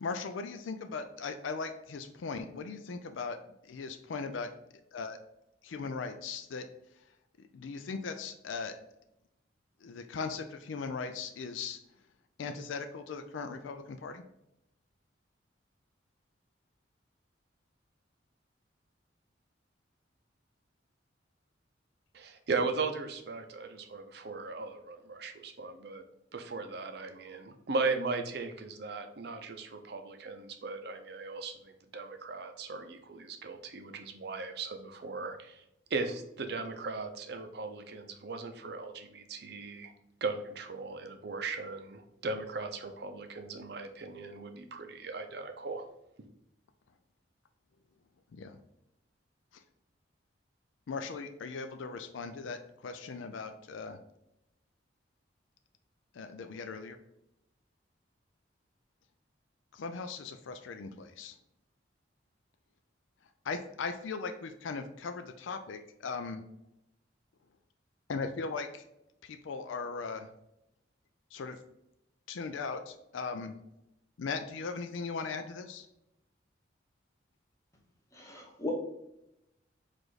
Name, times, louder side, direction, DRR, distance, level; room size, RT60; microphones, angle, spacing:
voice 1, 0.0-3.4 3.7-4.5 4.9-5.2 5.6-6.7 7.4-8.7 9.8-11.8 12.4-14.2 48.3-48.6 49.5-49.6 50.9-54.0 56.1-57.0 59.7-61.4 63.4-66.4 68.1-68.8 69.2-70.3 71.3-71.6 72.3-73.5 74.2-75.9, left 4 dB, 85° left, 7 dB, 0.4 m, -38 dB
voice 2, 22.1-26.0 26.3-35.6 35.9-39.9 40.2-45.9 46.2-46.3, right 4 dB, 60° right, 6 dB, 0.6 m, -37 dB
voice 3, 78.1-78.7, left 3 dB, 15° left, -1 dB, 0.9 m, -38 dB
4.8 x 2.5 x 4.0 m, 0.84 s
head